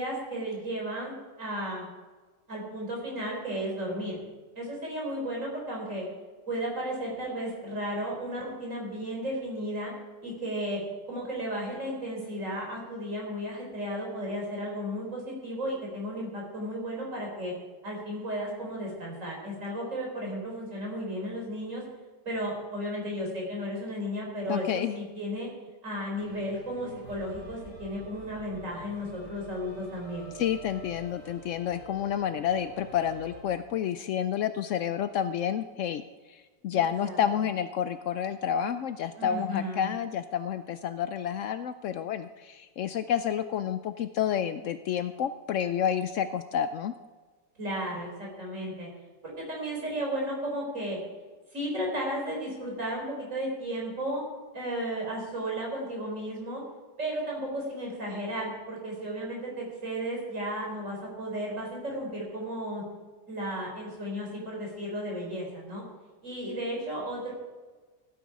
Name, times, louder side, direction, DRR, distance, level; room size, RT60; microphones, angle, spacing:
voice 1, 0.0-1.9 2.5-4.2 4.6-6.0 6.5-9.9 10.2-10.8 11.1-17.5 17.8-21.8 22.3-25.5 25.8-30.3 36.7-37.2 39.2-39.8 47.6-48.9 49.2-51.0 51.5-54.2 54.5-56.6 57.0-62.8 63.3-65.8 66.2-67.3, equal, 45° right, -2 dB, 4.4 m, -34 dB
voice 2, 24.5-25.0 30.3-36.0 36.3-46.9, left 9 dB, 80° left, 11 dB, 0.7 m, -29 dB
sound 1, 26.2-33.4, right 1 dB, 20° left, 4.0 m, -47 dB
16.0 x 9.3 x 4.8 m, 1.3 s
omnidirectional pair, 1.9 m